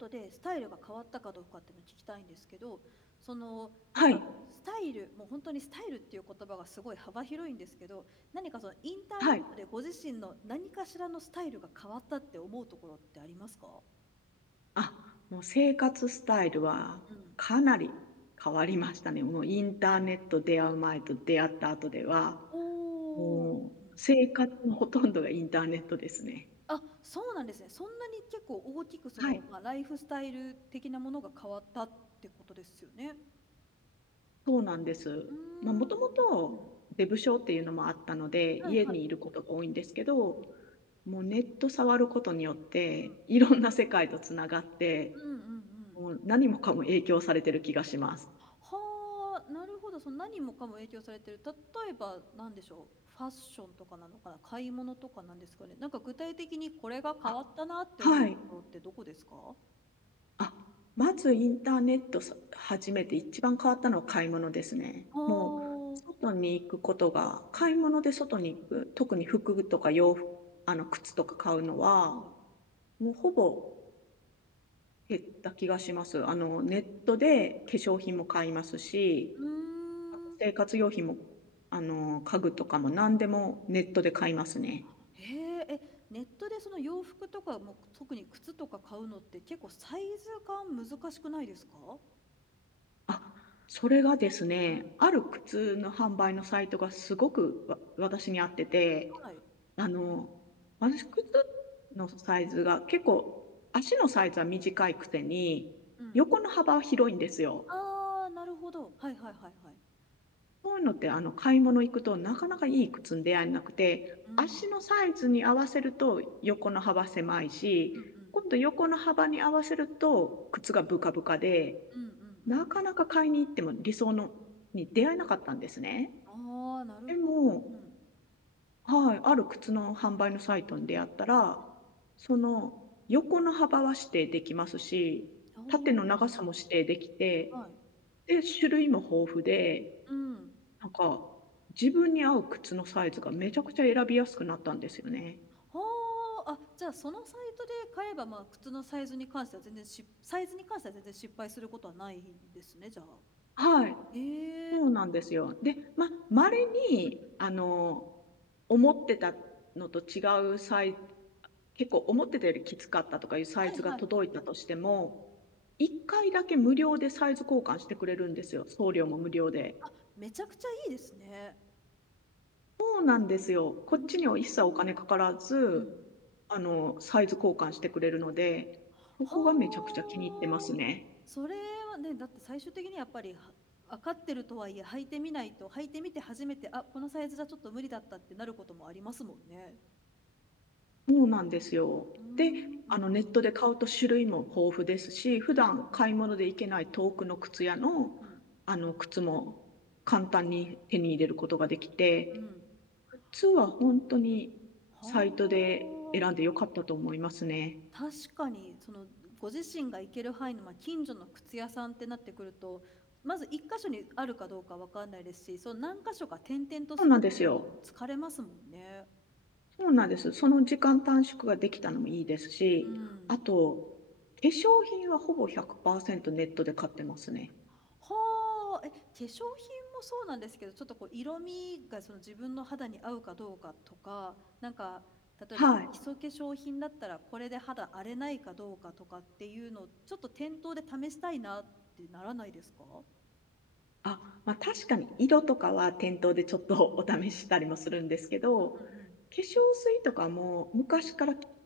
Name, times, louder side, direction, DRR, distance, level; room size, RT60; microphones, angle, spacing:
voice 1, 0.0-2.8 3.2-3.7 4.0-4.2 4.6-8.0 8.3-13.8 17.1-17.3 22.5-23.5 23.8-24.0 26.7-31.9 32.5-33.2 35.3-36.1 36.5-36.6 38.6-38.9 43.0-43.2 45.1-46.0 48.4-58.2 58.5-59.5 65.1-66.0 67.6-67.7 72.1-72.3 79.4-80.4 84.8-85.8 86.1-92.0 94.7-94.9 99.1-99.4 106.0-106.2 107.7-109.8 114.3-114.6 117.9-118.4 121.9-122.6 126.3-127.9 135.5-136.1 137.5-137.8 140.1-140.6 145.7-153.2 154.1-154.8 163.6-164.2 169.8-169.9 170.2-171.5 173.9-175.0 175.7-176.0 179.0-180.7 181.3-183.5 183.9-189.8 192.2-193.1 195.5-196.1 198.2-198.4 202.3-202.6 204.9-206.3 207.9-213.0 213.2-219.0 222.8-223.4 228.0-234.3 234.6-235.0 235.4-235.7 236.1-241.6 242.0-243.0 247.1-247.2 248.8-249.2, equal, ahead, 8 dB, 0.8 m, -42 dB
voice 2, 15.3-17.0 17.4-17.9 18.4-22.4 23.2-23.7 24.0-26.4 29.2-29.4 34.5-35.3 35.6-36.5 37.0-39.1 39.3-40.3 41.1-45.1 46.0-48.2 57.2-57.3 58.0-58.3 60.4-60.5 61.0-65.5 66.2-70.2 70.7-72.2 73.0-73.6 75.1-75.2 75.6-79.3 80.4-81.2 81.7-84.8 93.1-93.2 93.7-99.0 99.8-100.3 100.8-101.5 101.9-103.2 103.7-105.6 106.1-107.6 110.6-114.0 114.4-117.9 118.3-120.3 120.6-121.7 122.5-124.3 124.7-126.1 127.1-127.6 128.8-131.6 132.3-132.7 133.1-135.2 135.7-137.5 138.3-139.8 140.8-141.2 141.8-145.4 153.6-153.9 154.7-157.1 157.4-158.0 158.7-159.3 159.8-160.9 161.9-165.1 165.8-169.7 172.8-175.8 176.5-178.6 179.4-179.7 179.9-181.0 191.1-192.0 192.4-192.5 192.9-198.1 198.7-199.5 200.1-202.3 203.3-204.5 205.1-205.8 206.1-207.7 217.0-217.6 219.8-222.9 223.3-223.7 224.4-227.5 235.5-235.9 244.0-244.2 244.5-248.7 249.3-251.4, left 3 dB, 45° left, 13 dB, 0.7 m, -29 dB
27.5 x 18.5 x 8.0 m, 1.2 s
head